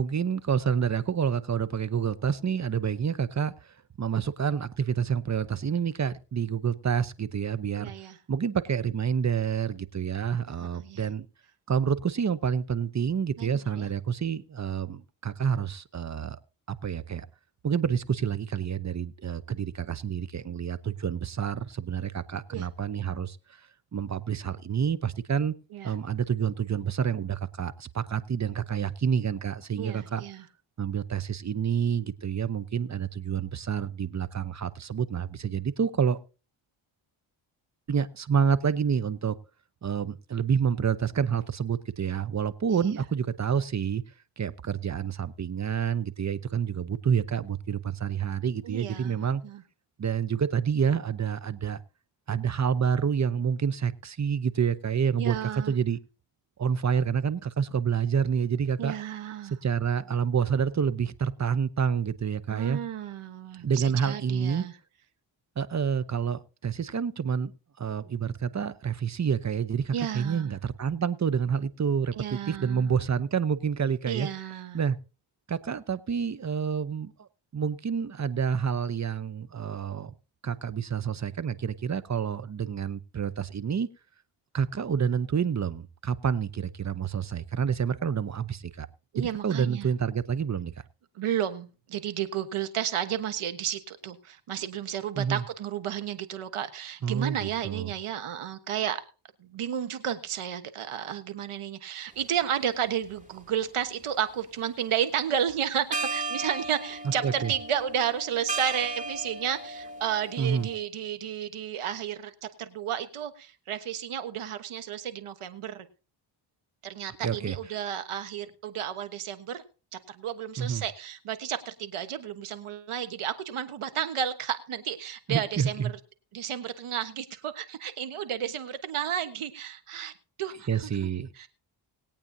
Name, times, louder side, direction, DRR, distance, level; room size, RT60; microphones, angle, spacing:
voice 1, 0.0-3.5 4.0-7.9 8.3-11.3 11.7-16.4 16.7-17.3 17.6-23.4 23.9-25.5 25.8-30.2 30.8-36.2 37.9-39.4 39.8-44.0 44.4-49.4 50.0-51.8 52.3-56.0 56.6-59.0 59.6-62.8 63.6-64.6 65.6-67.5 67.8-74.3 74.7-75.0 75.5-80.1 80.4-83.9 84.5-88.9 89.2-90.7 95.2-95.4 97.0-97.9 107.2-107.5 110.4-110.7 117.2-117.6 120.6-120.8 125.3-125.9 130.7-131.3, right 7 dB, 35° right, 16 dB, 0.8 m, -28 dB
voice 2, 7.8-8.2 10.5-11.1 13.4-13.9 22.5-22.7 25.7-25.9 29.8-30.5 42.7-43.0 48.6-49.6 55.2-55.7 58.8-59.6 62.5-64.7 69.9-70.5 72.2-72.9 74.1-74.8 89.1-89.9 91.1-99.0 99.4-115.9 116.8-119.6 119.9-125.9 126.3-130.1 130.4-130.9 131.4-131.5, right 9 dB, 80° right, 10 dB, 1.3 m, -32 dB
sound 1, 102.2-102.3 103.0-104.0 105.5-105.6 105.9-110.8, right 3 dB, 15° right, 2.8 m, -36 dB
20.5 x 8.7 x 2.7 m, 0.33 s
cardioid pair, 70°, 49 cm